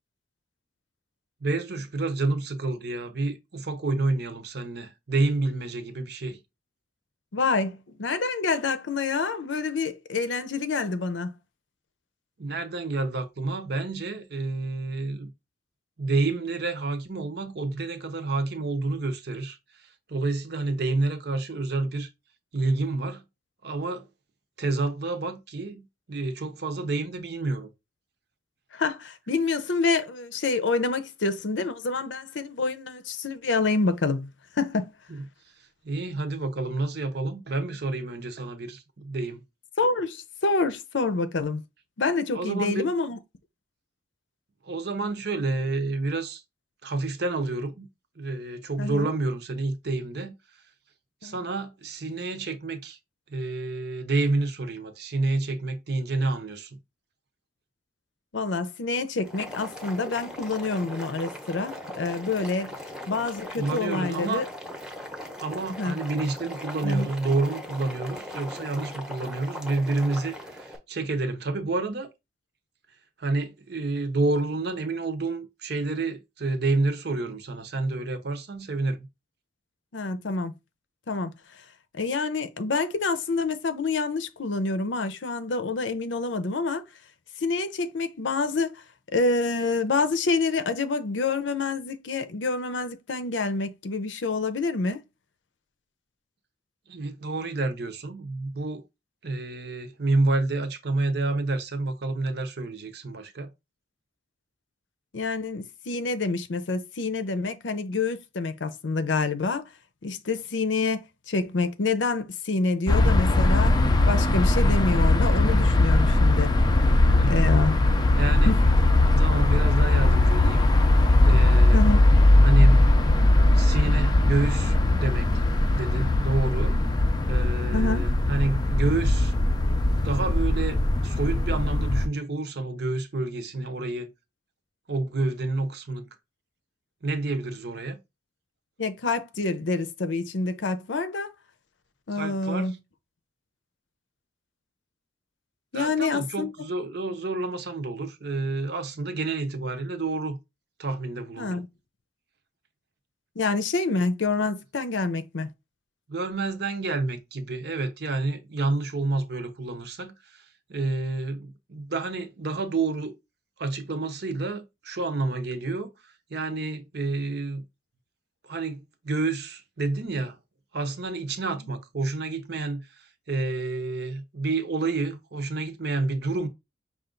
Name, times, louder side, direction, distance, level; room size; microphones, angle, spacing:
voice 1, 1.4-6.4 12.4-15.3 16.0-19.6 20.1-22.1 22.5-23.2 23.6-24.1 24.6-27.7 35.8-39.4 42.3-42.9 44.6-46.4 46.8-47.9 48.2-50.3 51.2-53.0 53.3-56.8 63.6-64.4 65.4-72.1 73.2-79.1 96.9-98.8 99.2-103.5 117.1-117.4 118.2-118.5 119.0-120.6 121.2-121.8 122.4-122.8 123.5-125.3 125.7-126.7 127.3-129.4 130.0-134.1 134.9-136.1 137.0-138.0 142.1-142.7 145.7-150.4 150.8-151.6 156.1-160.4 160.7-163.1 163.6-165.9 166.3-167.6 168.4-168.8 169.0-170.4 170.7-172.8 173.3-176.5, right 3 dB, 60° right, 0.7 m, -29 dB
voice 2, 7.3-11.3 28.7-34.3 34.6-34.9 39.8-41.6 42.0-43.2 48.8-49.1 51.2-51.4 58.3-62.7 63.1-64.5 65.7-65.9 66.8-67.1 79.9-80.5 81.1-81.3 81.9-86.8 87.4-88.7 89.1-95.0 105.1-109.7 110.0-113.8 114.1-116.6 117.3-117.7 118.5-118.6 121.7-122.0 127.7-128.0 138.8-141.3 142.1-142.8 145.7-146.5 151.4-151.7 153.4-155.5, left 3 dB, 85° left, 0.6 m, -27 dB
Boiling, 59.2-70.8, left 1 dB, 5° right, 0.8 m, -39 dB
sound 1, 112.9-132.1, left 2 dB, 25° left, 0.4 m, -20 dB
5.7 x 2.4 x 3.8 m
head